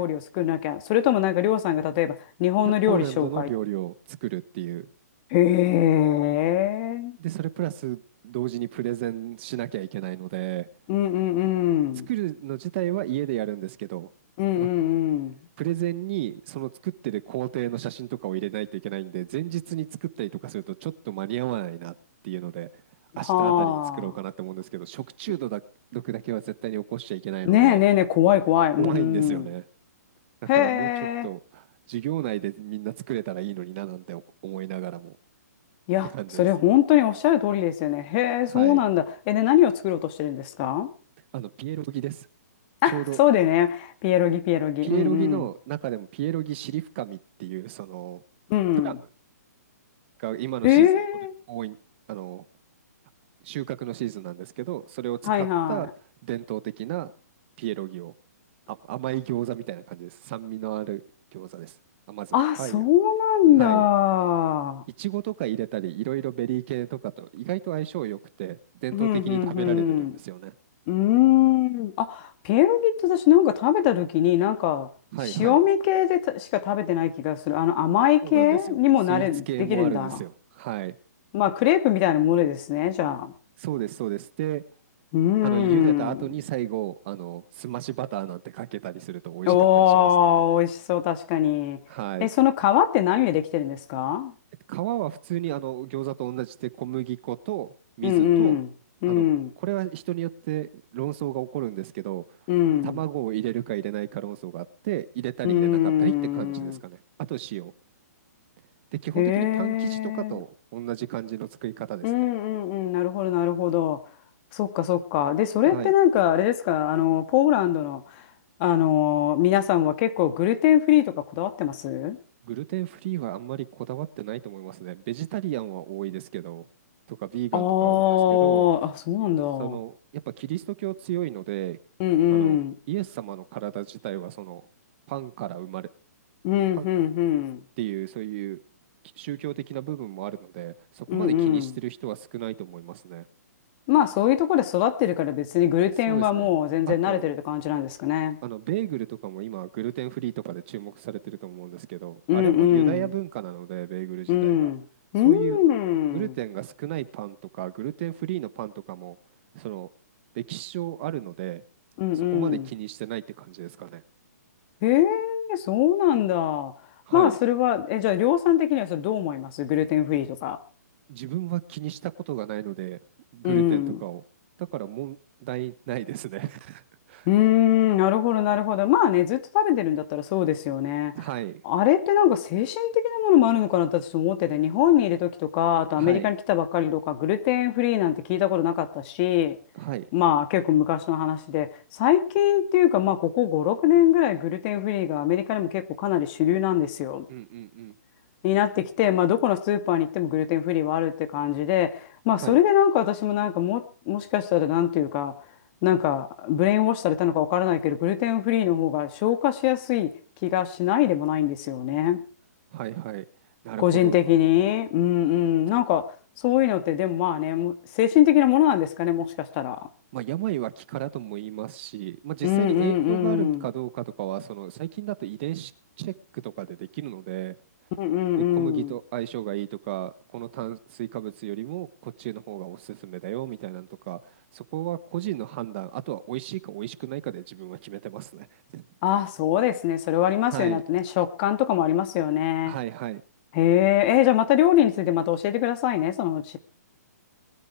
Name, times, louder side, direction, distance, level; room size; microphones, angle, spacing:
voice 1, 0.0-2.1 2.4-3.5 5.3-7.2 10.9-12.1 14.4-15.3 23.3-24.1 27.4-29.5 30.5-31.3 35.9-36.1 36.4-40.9 42.8-45.4 48.5-49.0 50.6-51.3 55.3-55.8 62.3-64.8 68.9-70.1 70.9-74.9 75.3-80.2 81.3-83.3 85.1-86.2 89.5-91.8 92.2-94.3 98.0-98.7 99.0-99.5 102.5-103.0 105.4-106.8 109.1-110.4 112.0-114.0 114.5-118.0 118.6-122.2 127.5-129.8 132.0-132.7 136.4-137.6 141.1-141.7 143.9-148.4 152.3-153.1 154.3-154.8 155.1-156.3 162.0-162.7 164.8-166.7 167.1-170.6 173.4-174.0 177.3-181.1 181.6-189.6 190.1-197.2 198.4-205.3 205.8-210.1 210.4-212.2 213.8-216.1 216.4-219.8 222.4-223.7 228.0-228.9 239.0-242.8 243.5-246.6, left 12 dB, 35° left, 2.2 m, -22 dB
voice 2, 2.6-4.9 7.2-10.7 12.1-14.1 14.6-14.7 15.6-21.9 22.2-22.7 23.2-25.6 25.9-27.8 28.8-29.6 30.4-30.9 31.2-35.2 36.0-36.5 38.5-38.8 41.3-42.3 42.8-43.2 44.8-48.2 48.8-49.0 50.2-50.9 51.5-51.8 52.1-52.4 53.4-55.9 56.2-57.1 57.6-58.1 58.7-61.0 61.3-61.7 62.1-62.8 63.6-63.8 65.0-70.5 75.1-75.6 78.2-78.8 79.1-80.9 83.6-84.6 85.4-89.7 89.9-90.4 91.9-92.3 94.7-97.7 98.0-98.6 99.1-99.3 99.6-102.2 102.8-107.0 107.3-107.7 108.9-112.3 115.6-115.9 122.4-126.6 127.1-128.7 129.6-131.8 132.3-132.6 132.9-134.6 135.1-135.9 136.8-136.9 137.8-138.6 139.2-143.3 146.1-146.5 146.9-147.3 148.4-154.7 155.2-155.6 156.1-159.2 159.5-159.9 160.3-161.6 162.1-164.0 167.1-167.4 171.1-173.0 173.3-174.2 174.6-176.8 177.1-177.3 181.1-181.6 186.0-186.3 189.7-190.1 197.3-197.9 202.4-202.6 212.7-213.2 213.6-214.2 220.1-225.7 226.0-227.6 228.5-234.2 234.5-238.5 238.7-238.8 240.5-240.8 242.6-243.2, right 15 dB, 40° right, 1.3 m, -32 dB
21.0 x 12.5 x 4.9 m
hypercardioid pair, 130°, 9 cm